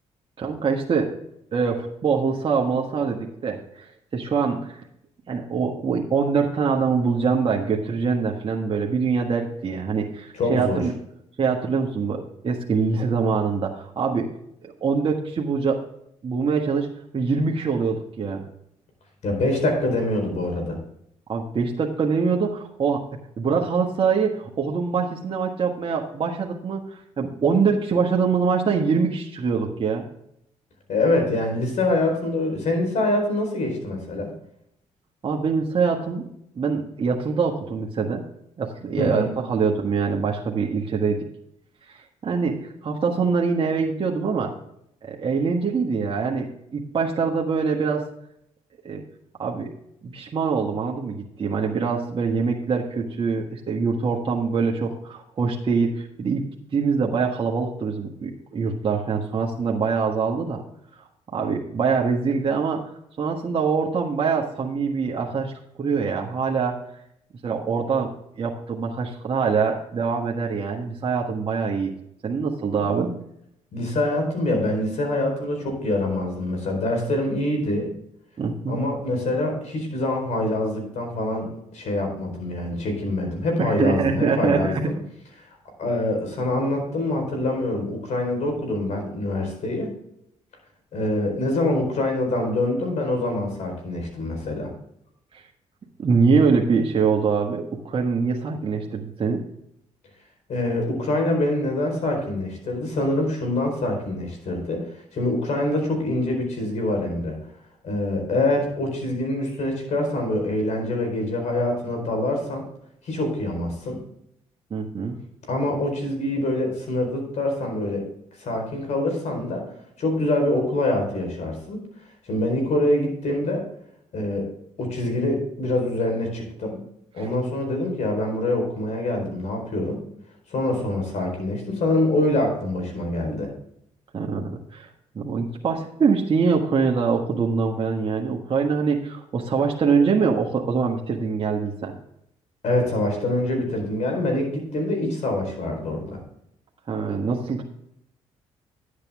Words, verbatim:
Kanka işte e, futbol, halı saha, malı saha dedik de işte şu an yani o, o on dört tane adamı bulacaksın da götüreceksin de falan böyle bir dünya dert diye. Hani şey Çok hatırl zor. şey hatırlıyor musun bu eski lise zamanında? Abi on dört kişi bulacak bulmaya çalış ve yirmi kişi oluyorduk ya. Ya beş dakika demiyordu bu arada. Abi beş dakika demiyordu. O bırak halı sahayı okulun bahçesinde maç yapmaya başladık mı? Ya on dört kişi başladığımız maçtan yirmi kişi çıkıyorduk ya. E, evet yani lise hayatında öyle. Senin lise hayatın nasıl geçti mesela? Ama benim lise hayatım, ben yatılıda okudum lisede. Yatılı, Hı hı. yatılı kalıyordum yani başka bir ilçedeydik. Yani hafta sonları yine eve gidiyordum ama e, eğlenceliydi ya. Yani ilk başlarda böyle biraz e, abi pişman oldum, anladın mı gittiğim. Hani biraz böyle yemekler kötü, işte yurt ortamı böyle çok hoş değil. Bir de ilk gittiğimizde bayağı kalabalıktı bizim yurtlar falan. Sonrasında bayağı azaldı da. Abi bayağı rezildi ama sonrasında o ortam bayağı samimi bir arkadaşlık kuruyor ya. Hala mesela orada yaptığım arkadaşlıklar hala devam eder yani. Lise hayatım bayağı iyi. Senin nasıldı abi? Lise hayatım ya ben lise hayatımda çok yaramazdım. Mesela derslerim iyiydi Hı hı. ama mesela hiçbir zaman haylazlıktan falan şey yapmadım yani çekinmedim. Hep haylazdım, hep haylazdım. Ee, sana anlattım mı hatırlamıyorum. Ukrayna'da okudum ben üniversiteyi. Ee, ne zaman Ukrayna'dan döndüm ben o zaman sakinleştim mesela. Niye öyle bir şey oldu abi? Ukrayna niye sakinleştirdi seni? Ee, Ukrayna beni neden sakinleştirdi? Sanırım şundan sakinleştirdi. Şimdi Ukrayna'da çok ince bir çizgi var Emre. Ee, eğer o çizginin üstüne çıkarsan böyle eğlence ve gece hayatına dalarsan hiç okuyamazsın. Hı hı. Ama o çizgiyi böyle sınırda tutarsan böyle sakin kalırsan da çok güzel bir okul hayatı yaşarsın. Şimdi ben ilk oraya gittiğimde e, o çizginin biraz üzerine çıktım. Ondan sonra dedim ki ya ben buraya okumaya geldim ne yapıyorum? Sonra sonra sakinleştim. Sanırım öyle aklım başıma geldi. Ha. O hiç bahsetmemiştin ya Ukrayna'da okuduğundan falan yani. Ukrayna hani o savaştan önce mi o, o zaman bitirdin geldin sen? Evet savaştan önce bitirdim geldim. Ben ilk gittiğimde iç savaş vardı orada. Ha, nasıl?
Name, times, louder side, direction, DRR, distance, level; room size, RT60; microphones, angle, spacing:
voice 1, 0.4-1.1 1.5-3.9 4.1-4.8 5.3-10.9 11.4-14.3 14.6-15.8 16.2-16.9 17.1-18.4 21.3-23.0 23.4-30.1 35.2-36.2 36.6-38.2 38.6-41.2 41.9-44.5 45.0-48.0 48.8-49.0 49.4-49.7 50.0-56.4 56.7-60.6 61.3-62.8 63.2-65.5 65.8-66.8 67.4-68.1 68.4-71.9 72.2-73.1 78.4-78.8 83.6-84.9 95.3-95.4 96.0-99.4 114.7-115.2 127.2-127.3 134.1-134.9 135.1-141.9 146.9-147.6, right 5 dB, 45° right, -1 dB, 1.5 m, -24 dB
voice 2, 10.3-10.8 19.2-20.8 30.9-34.3 39.0-39.3 73.7-77.9 78.7-85.0 85.8-89.9 90.9-94.7 100.5-104.8 105.1-107.4 107.8-112.6 113.0-114.0 115.5-118.0 118.4-119.6 120.0-121.8 122.3-123.6 124.1-124.5 124.8-126.8 127.1-130.0 130.5-133.5 142.6-146.2, left 1 dB, 65° left, 3 dB, 4.3 m, -25 dB
10.5 x 8.3 x 3.6 m, 0.75 s
cardioid pair, 75°, 13 cm